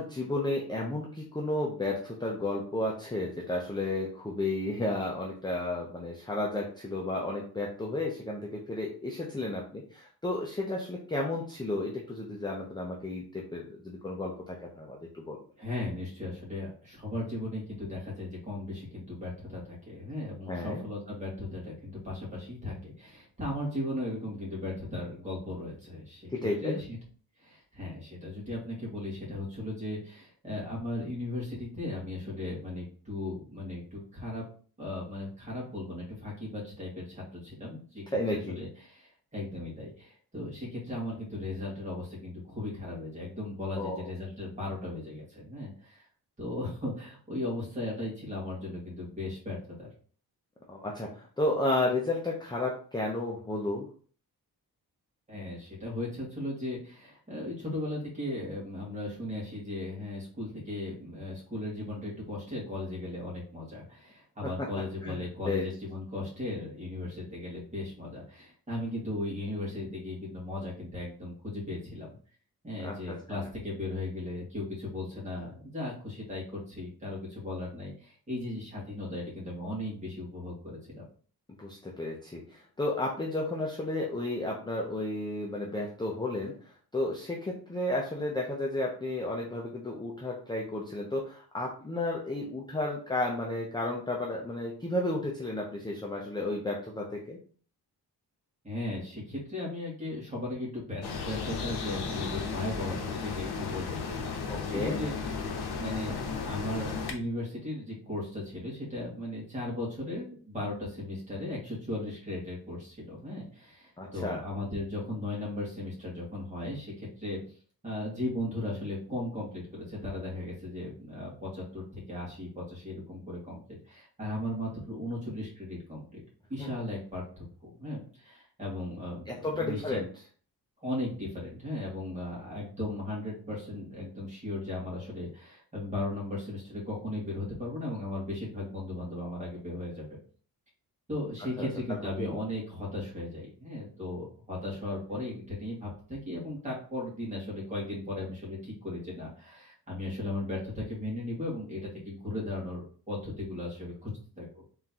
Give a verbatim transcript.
জীবনে এমন কি কোনো ব্যর্থতার গল্প আছে যেটা আসলে খুবই আ অনেকটা মানে সাড়া জাগছিল বা অনেক ব্যর্থ হয়ে সেখান থেকে ফিরে এসেছিলেন আপনি। তো সেটা আসলে কেমন ছিল? এটা একটু যদি জানাতেন আমাকে এই টাইপের যদি কোনো গল্প থাকে আপনার মাঝে একটু বলবেন। হ্যাঁ, নিশ্চয়ই আসলে সবার জীবনেই কিন্তু দেখা যায় যে কম বেশি কিন্তু ব্যর্থতা থাকে। হ্যাঁ? এবং হ্যাঁ, সফলতা ব্যর্থতাটা কিন্তু পাশাপাশিই থাকে। তো আমার জীবনেও এরকম কিন্তু ব্যর্থতার গল্প রয়েছে। কি সেক্ষেত্রে টাইপের? সেটা হ্যাঁ, সেটা যদি আপনাকে বলি সেটা হচ্ছে হলো যে অ্যা আমার ইউনিভার্সিটিতে আমি আসলে মানে একটু মানে একটু খারাপ আ মানে খারাপ বলব না, একটু ফাঁকিবাজ টাইপের ছাত্র ছিলাম। তাই যেক্ষেত্রে নাকি? আসলে একদমই তাই। তো সেক্ষেত্রে আমার কিন্তু রেজাল্টের অবস্থা কিন্তু খুবই খারাপ হয়ে যায়। একদম বলা যায় যে ও রেজাল্টের বারোটা বেজে গেছে। হ্যাঁ? তো ওই অবস্থাটাই ছিল আমার জন্য কিন্তু বেশ ব্যর্থতার। ও আচ্ছা। তো আ রেজাল্টটা খারাপ কেন হলো? হ্যাঁ, সেটা হয়েছে হচ্ছিল যে আ ওই ছোটবেলা থেকে এম আমরা শুনে আসি যে হ্যাঁ, স্কুল থেকে আ স্কুলের জীবনটা একটু কষ্টের, কলেজে গেলে অনেক মজা। আবার কলেজে বলে বেশ। কলেজের জীবন কষ্টের, ইউনিভার্সিটিতে গেলে বেশ মজা। আমি কিন্তু ওই ইউনিভার্সিটিতে গিয়ে কিন্তু মজা কিন্তু একদম খুঁজে পেয়েছিলাম। হ্যাঁ, যে আচ্ছা, আচ্ছা। ক্লাস থেকে বের হয়ে গেলে কেউ কিছু বলছে না। যা খুশি তাই করছি। কারো কিছু বলার নাই। এই যে, যে স্বাধীনতা এটা কিন্তু আমি অনেক বেশি উপভোগ করেছিলাম। বুঝতে পেরেছি। তো আপনি যখন আসলে ওই আপনার ওই মানে ব্যর্থ হলেন, তো সেক্ষেত্রে আসলে দেখা যায় যে আপনি অনেকভাবে কিন্তু উঠার ট্রাই করছিলেন। তো আপনার এই উঠার কা মানে কারণটা মানে মানে কিভাবে উঠেছিলেন আপনি সেই সময় আসলে ওই ব্যর্থতা থেকে? হ্যাঁ, সেক্ষেত্রে আমি আগে সবার আগে একটু ব্যর্থ ব্যর্থতার যে আসলে যে ভয়াবহ দিকটা একটু বলব। সেটা ওকে। হলো যে মানে আমার ইউনিভার্সিটির যে কোর্সটা ছিল সেটা মানে চার বছরের বারো টা সেমিস্টারে একশো চুয়াল্লিশ ক্রেডিটের কোর্স ছিল। হ্যাঁ? তো আচ্ছা। আমাদের যখন নয় নাম্বার সেমিস্টার যখন হয় সেক্ষেত্রে আ যে বন্ধুরা আসলে কম কমপ্লিট করেছে তারা দেখা গেছে যে আ পঁচাত্তর থেকে আশি, পঁচাশি এরকম করে কমপ্লিট। আর আমার মাত্র ঊনচল্লিশ ক্রেডিট কমপ্লিট। হুম, বিশাল এক পার্থক্য। হ্যাঁ? এবং আ এতটা নিশ্চিত ডিফারেন্ট? অনেক ডিফারেন্ট, হ্যাঁ? এবং আ একদম একশো পার্সেন্ট একদম সিওর যে আমার আসলে আমি বারো নাম্বার সেমেস্টারে কখনোই বের হতে পারব না এবং আমার বেশিরভাগ বন্ধু-বান্ধব আমার আগে বের হয়ে যাবে। তো সেই আচ্ছা, আচ্ছা। ক্ষেত্রে কিন্তু তারপর কি আমি হলো? অনেক হতাশ হয়ে যাই। হ্যাঁ? তো হতাশ হওয়ার পরে এটা নিয়েই ভাবতে থাকি এবং তারপর দিন আসলে কয়েকদিন পরে আমি আসলে ঠিক করি যে না, আমি আসলে আমার ব্যর্থতাকে মেনে নিবো এবং এটা থেকে ঘুরে দাঁড়ানোর পদ্ধতিগুলো আসলে খুঁজতে থাকবো।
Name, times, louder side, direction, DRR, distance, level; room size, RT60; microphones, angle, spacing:
voice 1, 0.0-15.4 20.5-20.8 26.3-26.8 38.1-38.6 43.8-44.1 50.7-53.9 64.6-64.7 65.0-65.7 72.8-72.9 73.3-73.5 81.6-97.4 104.5-105.0 114.0-114.4 126.6-126.7 129.3-130.1 141.6-141.7 142.2-142.4, left 2 dB, 10° left, -2 dB, 0.6 m, -33 dB
voice 2, 15.6-26.3 26.6-27.0 27.4-34.4 34.8-38.0 38.3-46.1 46.4-49.9 55.3-72.1 72.6-81.0 98.6-117.4 117.8-123.6 123.9-126.2 126.5-130.0 130.8-140.1 141.1-154.1 154.4-154.6, left 1 dB, 20° right, -5 dB, 2.1 m, -37 dB
sound 1, 101.0-107.1, left 5 dB, 80° left, 0.9 m, -34 dB
3.8 x 3.7 x 2.9 m, 0.43 s
wide cardioid pair, 135°, 39 cm